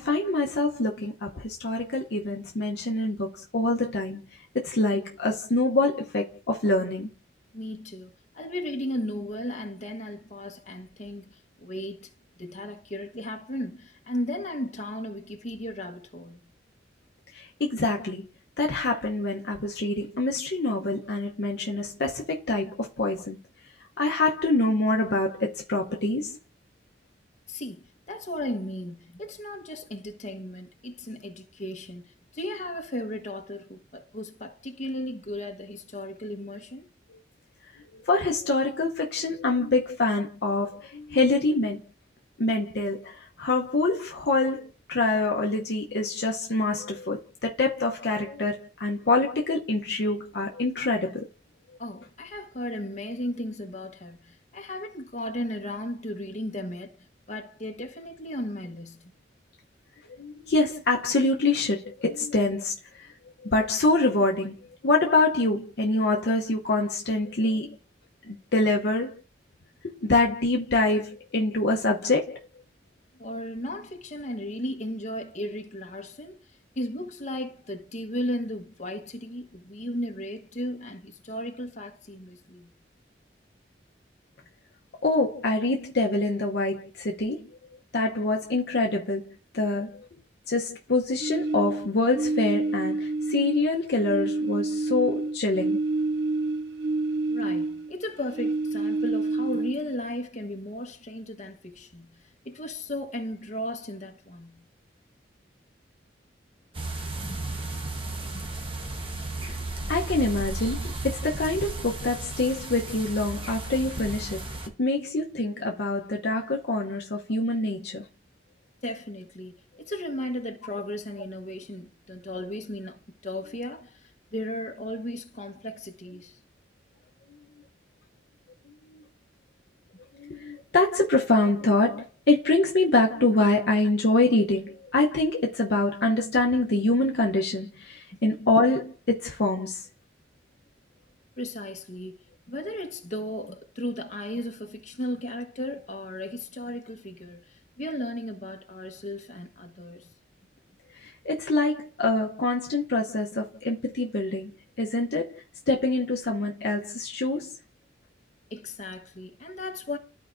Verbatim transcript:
Find myself looking up historical events mentioned in books all the time. It's like a snowball effect of learning. Me too. I'll be reading a novel and then I'll pause and think, wait, did that accurately happen? And then I'm down a Wikipedia rabbit hole. Exactly. That happened when I was reading a mystery novel and it mentioned a specific type of poison. I had to know more about its properties. See, that's what I mean. It's not just entertainment, it's an education. Do you have a favorite author who, who's particularly good at the historical immersion? For historical fiction, I'm a big fan of Hilary Men- Mantel. Her Wolf Hall trilogy is just masterful. The depth of character and political intrigue are incredible. Oh, I have heard amazing things about her. I haven't gotten around to reading them yet, but they're definitely on my list. Yes, absolutely should. It's dense, but so rewarding. What about you? Any authors you constantly deliver that deep dive into a subject? For nonfiction, I really enjoy Eric Larson. His books like The Devil and the White City weave narrative and historical facts seamlessly. Oh, I read The Devil in the White City. That was incredible. The just position of World's Fair and serial killers was so chilling. Right. It's a perfect example of how real life can be more strange than fiction. It was so engrossed in that one. I can imagine it's the kind of book that stays with you long after you finish it. It makes you think about the darker corners of human nature. Definitely. It's a reminder that progress and innovation don't always mean utopia. There are always complexities. That's a profound thought. It brings me back to why I enjoy reading. I think it's about understanding the human condition in all its forms. Precisely. Whether it's though through the eyes of a fictional character or a historical figure, we are learning about ourselves and others. It's like a constant process of empathy building, isn't it? Stepping into someone else's shoes. Exactly. And that's what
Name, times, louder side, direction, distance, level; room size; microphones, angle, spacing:
voice 1, 0.0-4.4 4.6-7.1 17.3-18.3 18.6-23.4 24.0-26.4 37.1-37.2 37.9-41.9 42.4-51.2 60.2-63.1 63.4-67.8 68.3-69.2 69.8-72.4 85.0-87.6 87.9-90.1 90.5-95.8 109.9-114.4 114.8-118.0 128.9-129.0 130.1-139.9 151.0-157.6, left 2 dB, 65° left, 0.8 m, -25 dB
voice 2, 7.5-12.1 12.4-16.4 27.5-36.9 51.8-57.0 57.3-59.1 73.2-76.4 76.8-82.7 97.3-102.2 102.4-104.6 107.3-107.4 108.3-108.4 118.8-126.4 138.1-138.2 141.4-142.2 142.5-150.1 158.5-160.0, left 1 dB, 40° left, 1.2 m, -35 dB
sound 1, 91.2-93.7 94.0-97.9 98.3-99.9, right 2 dB, 65° right, 0.5 m, -28 dB
sound 2, 106.7-114.7, right 2 dB, 30° right, 1.1 m, -34 dB
13.5 x 4.6 x 2.5 m
head